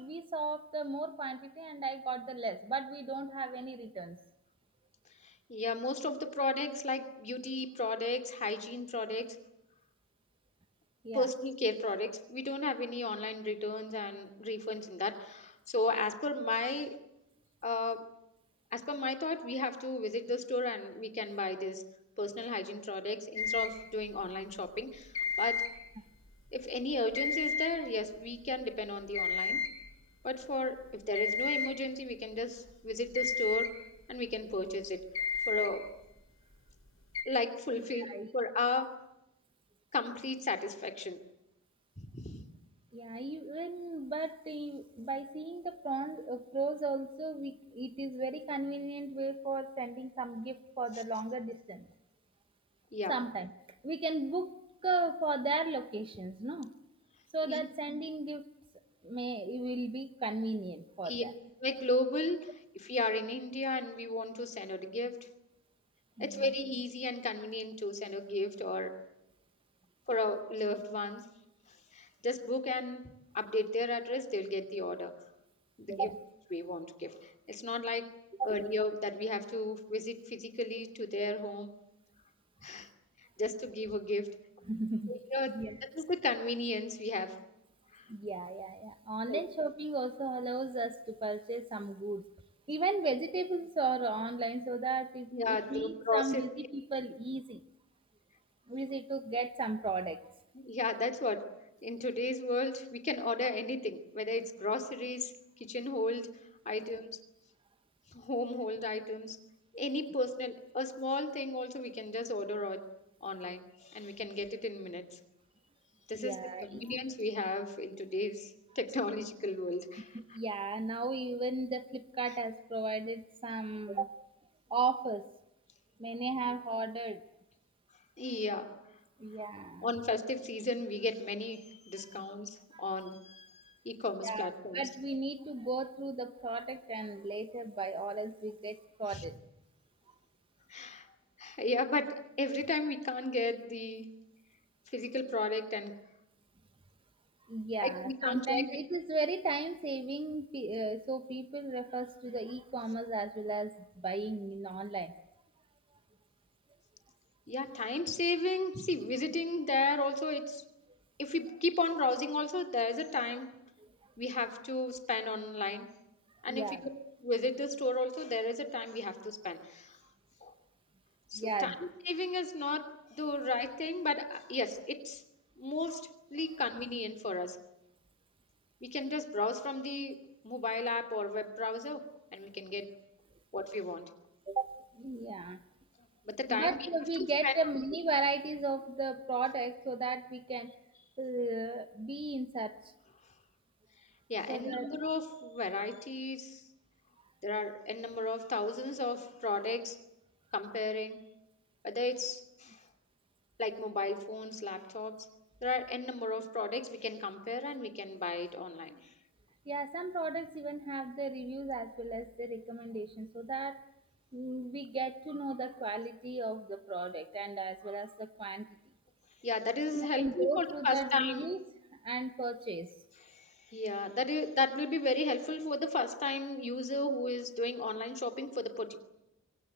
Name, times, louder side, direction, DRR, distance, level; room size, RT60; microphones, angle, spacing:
voice 1, 0.0-4.2 11.0-11.3 37.9-38.3 42.9-51.9 53.1-53.5 53.8-54.5 54.8-56.7 57.3-58.4 59.0-61.3 66.2-66.3 75.9-76.2 78.4-78.5 84.7-85.1 85.5-85.8 88.1-92.2 92.7-97.6 98.7-100.2 116.2-116.9 120.1-124.1 124.7-125.2 126.0-127.2 129.2-129.9 132.7-132.9 134.2-139.4 147.5-155.1 166.5-167.0 171.4-171.7 184.5-184.7 185.0-185.6 186.5-190.7 191.2-192.7 194.5-194.9 209.7-213.8 214.3-218.7 219.9-221.6 222.0-222.9, right 3 dB, 25° right, 11 dB, 1.0 m, -36 dB
voice 2, 5.2-9.3 11.1-16.9 17.6-18.0 18.7-21.8 22.2-25.1 25.4-25.6 26.5-29.6 30.2-33.7 34.1-35.1 35.5-35.9 37.3-38.1 38.3-39.0 39.9-41.2 42.0-42.4 52.9-53.1 57.4-57.6 61.1-61.2 61.6-65.1 66.2-68.9 70.1-71.2 71.9-73.0 73.3-75.1 75.8-76.1 76.5-78.1 78.4-81.7 82.6-82.9 83.4-84.3 85.1-85.5 85.9-87.4 87.9-88.0 89.3-89.4 95.3-96.4 100.5-101.5 101.8-105.3 105.7-106.3 106.6-107.2 108.1-109.4 109.7-112.8 113.2-115.0 116.1-120.4 128.2-128.7 129.8-133.5 133.8-134.8 139.1-139.3 140.7-141.1 141.4-144.0 144.9-145.9 147.8-148.6 157.5-160.6 161.2-163.5 164.2-165.9 166.4-166.7 167.2-170.0 170.4-170.5 171.3-171.7 172.1-175.2 175.6-176.0 176.3-177.6 178.8-180.2 180.4-182.0 182.3-182.9 183.5-184.1 186.3-186.8 187.4-187.5 194.3-196.6 197.4-200.0 200.5-201.2 201.8-202.8 203.6-205.2 205.6-209.0 219.4-221.5 223.3-223.4 223.7-229.0, left 2 dB, 30° left, 8 dB, 2.6 m, -34 dB
sound 1, 23.4-23.8 25.1-25.8 27.1-27.8 29.1-29.8 31.1-31.8 33.1-33.8 35.1-35.8 37.1-37.2, left 6 dB, 65° left, 7.8 m, -33 dB
25.0 x 24.0 x 7.9 m, 0.85 s
head